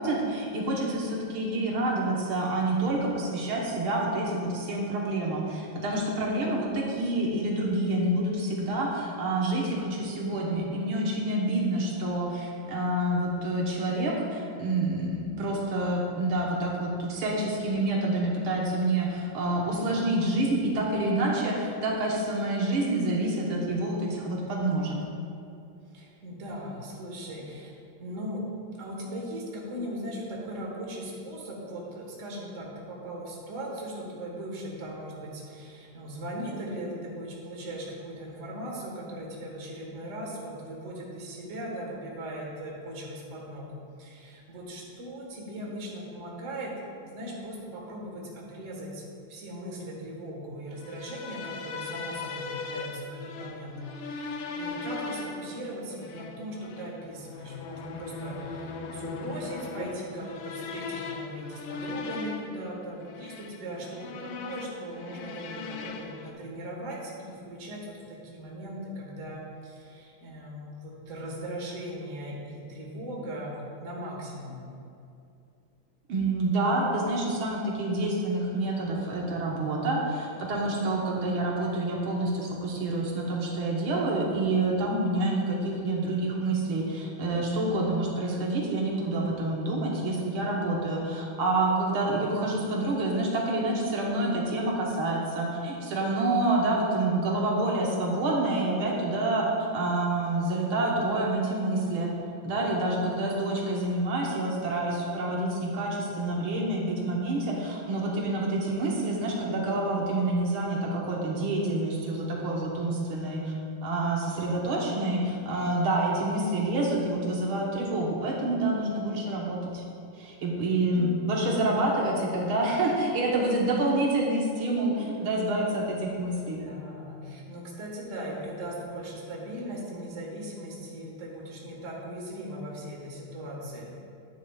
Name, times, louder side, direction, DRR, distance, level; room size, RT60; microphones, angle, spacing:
voice 1, 0.0-25.0 76.1-102.1 102.4-113.5 113.8-119.8 120.2-126.6, right 2 dB, 75° right, -3 dB, 2.0 m, -28 dB
voice 2, 10.4-10.7 25.9-27.7 28.0-28.4 28.8-43.7 44.0-46.7 47.1-49.0 49.3-74.7 120.9-121.1 121.5-122.0 126.6-133.9, equal, 40° right, -2 dB, 1.6 m, -39 dB
sound 1, 50.8-66.3, left 3 dB, 75° left, 1.5 m, -39 dB
11.0 x 9.9 x 2.4 m, 2.6 s
omnidirectional pair, 2.4 m